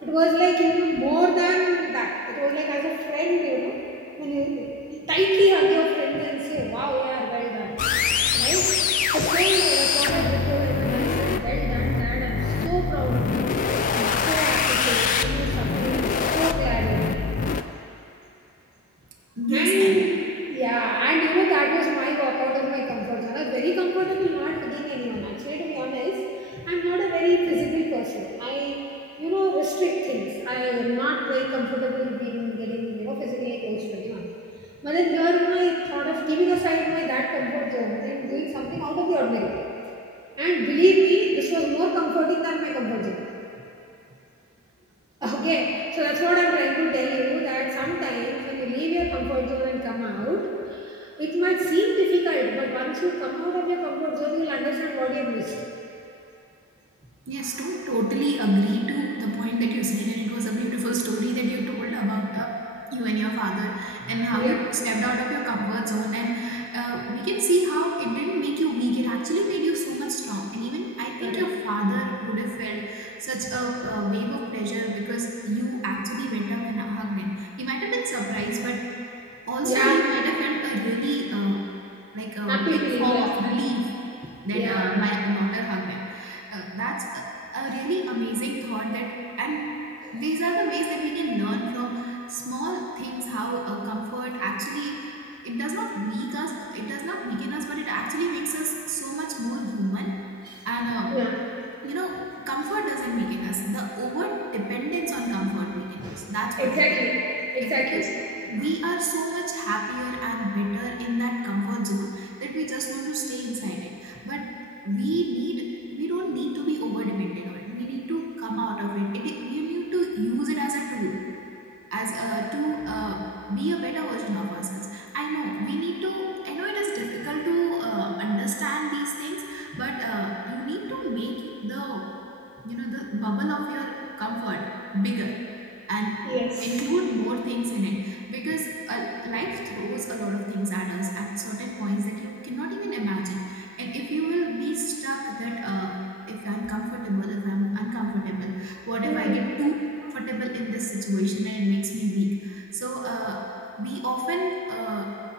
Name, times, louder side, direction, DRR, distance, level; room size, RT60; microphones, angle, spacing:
voice 1, 0.0-3.8 4.2-7.7 8.3-8.7 9.1-13.5 13.9-17.3 19.5-20.2 20.5-28.8 29.2-34.3 34.8-39.5 40.4-43.2 45.2-55.5 64.3-64.6 71.2-71.4 79.6-80.0 82.5-83.3 84.5-85.0 90.0-90.1 100.4-100.6 101.1-101.4 106.0-106.3 106.6-108.0 136.2-136.5 149.0-149.4, right 1 dB, 20° right, -3 dB, 1.2 m, -24 dB
sound 1, 7.8-17.6, left 6 dB, 35° left, 0.3 m, -24 dB
voice 2, 19.4-20.1 57.3-62.6 62.9-78.8 79.5-81.7 82.1-83.9 84.4-89.7 90.1-95.1 95.4-100.2 100.6-101.2 101.8-107.0 107.6-108.1 108.5-114.5 114.8-121.2 121.9-132.1 132.6-135.4 135.9-136.2 136.6-146.0 146.3-149.7 150.0-153.4 153.7-155.2, right 1 dB, 60° right, 1 dB, 1.1 m, -28 dB
20.5 x 9.8 x 2.9 m, 2.7 s
head